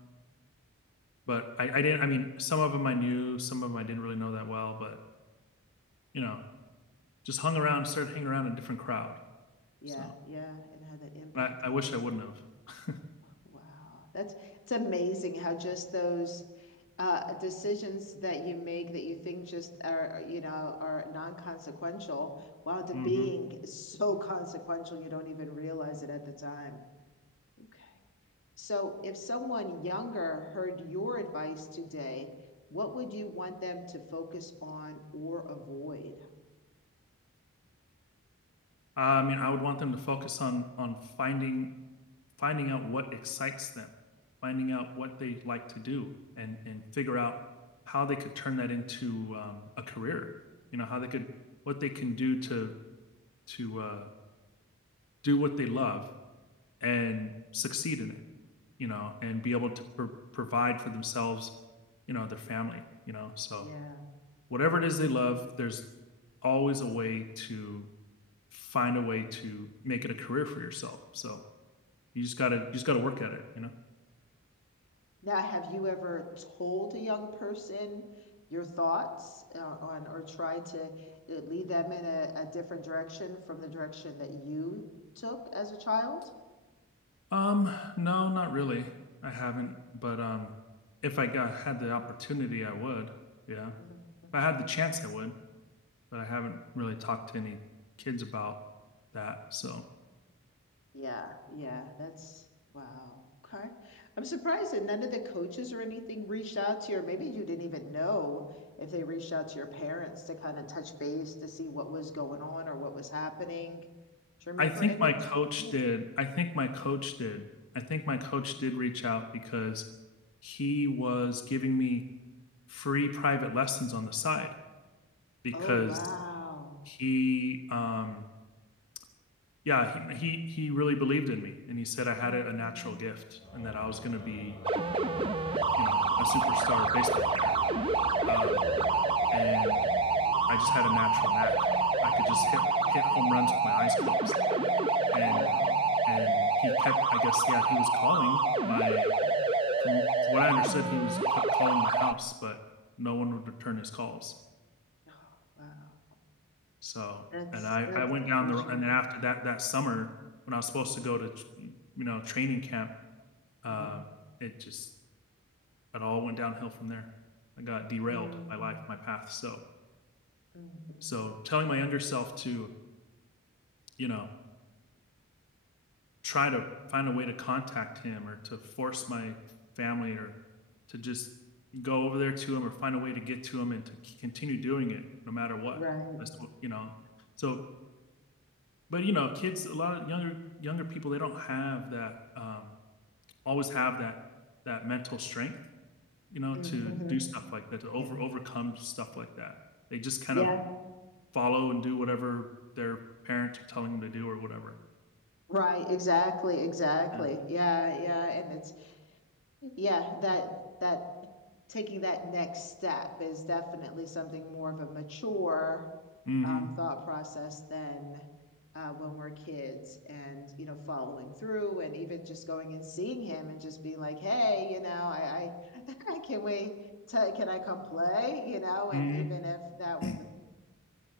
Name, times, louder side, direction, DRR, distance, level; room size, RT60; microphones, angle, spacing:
voice 1, 1.3-5.0 6.1-6.4 7.2-9.1 9.9-10.1 11.3-12.3 12.7-13.0 22.9-23.3 39.0-41.7 42.4-43.9 44.4-46.1 46.4-47.4 47.9-50.3 50.7-51.2 51.7-52.7 53.5-54.1 55.2-56.0 56.8-58.2 58.8-59.7 60.0-61.5 62.1-63.7 64.5-65.8 66.4-67.9 68.5-71.4 72.1-73.7 87.3-88.9 89.2-89.8 90.0-90.5 91.0-93.1 93.5-93.7 94.3-95.3 96.1-97.6 98.0-98.6 99.1-99.8 114.6-117.5 117.7-119.8 120.4-122.0 122.7-124.5 125.4-126.0 126.8-128.2 129.7-134.5 135.8-137.6 138.2-138.6 139.3-139.8 140.5-141.7 142.0-144.3 145.1-145.5 146.0-149.1 149.8-152.6 153.0-154.3 156.8-157.2 157.5-160.1 160.5-162.9 163.6-164.0 164.4-164.9 165.9-167.1 167.6-169.6 171.0-172.7 174.0-174.3 176.2-176.6 176.9-179.4 179.8-180.3 180.9-181.3 181.7-185.8 186.2-186.9 187.4-187.6 188.9-192.7 193.4-194.1 194.7-195.5 196.3-199.6 199.9-200.5 201.3-202.5 202.8-203.0 203.2-204.7 207.1-207.2 216.3-216.7 228.9-229.3 230.0-230.2, left 3 dB, 90° left, 6 dB, 1.0 m, -32 dB
voice 2, 9.8-12.0 13.4-16.4 17.0-22.3 22.7-26.8 27.6-27.9 28.6-32.3 32.7-36.3 63.6-64.0 75.2-78.0 78.5-80.9 81.3-84.8 85.2-86.2 89.6-89.7 93.8-94.0 100.9-102.4 102.7-108.4 108.8-113.8 114.5-115.1 115.6-115.7 125.5-126.8 132.2-133.0 138.4-139.3 142.3-142.9 145.2-145.8 149.2-149.3 155.1-155.3 155.6-155.9 157.3-158.0 158.4-158.9 160.8-160.9 163.7-163.9 168.1-168.7 170.5-171.0 185.7-186.2 196.5-197.2 198.0-198.1 200.3-200.6 205.5-208.9 209.6-210.5 210.8-211.0 211.7-215.9 216.4-218.3 218.7-226.7 227.1-230.2, left 2 dB, 65° left, 4 dB, 2.0 m, -35 dB
sound 1, 133.4-146.6, left 1 dB, 20° left, 2.8 m, -45 dB
sound 2, 134.6-152.1, right 4 dB, 25° right, 0.6 m, -27 dB
24.0 x 15.5 x 7.7 m, 1.2 s
head